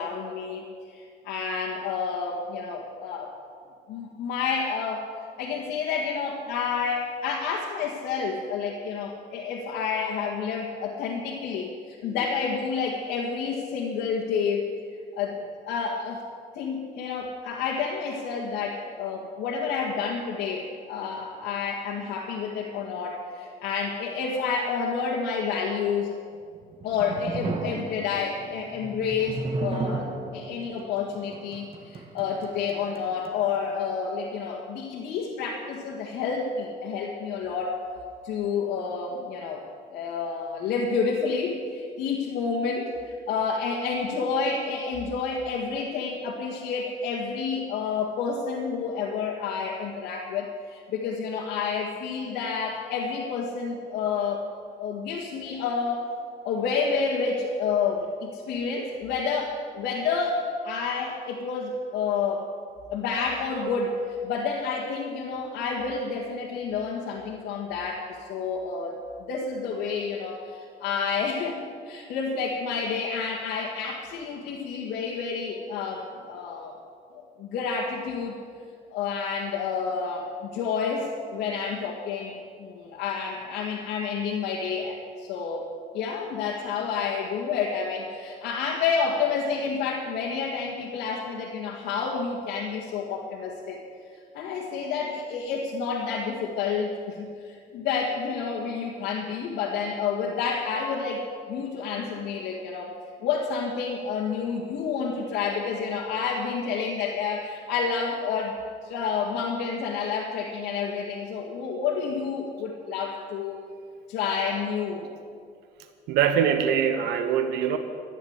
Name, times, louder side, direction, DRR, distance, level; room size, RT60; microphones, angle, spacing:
voice 1, 0.0-3.3 3.9-5.1 5.4-14.7 15.2-16.2 16.5-26.2 26.8-30.1 30.3-37.8 38.2-39.6 39.9-54.4 54.7-56.1 56.4-62.5 62.9-69.0 69.3-76.7 77.1-78.4 78.9-93.8 94.3-102.9 103.2-113.6 114.1-115.1, left 5 dB, 85° left, -3 dB, 2.0 m, -29 dB
sound 1, 26.4-33.6, right 3 dB, 35° right, 1.7 m, -35 dB
voice 2, 116.1-117.8, right 8 dB, 85° right, 8 dB, 1.0 m, -23 dB
13.5 x 10.5 x 8.1 m, 2.2 s
cardioid pair, 110°, 17 cm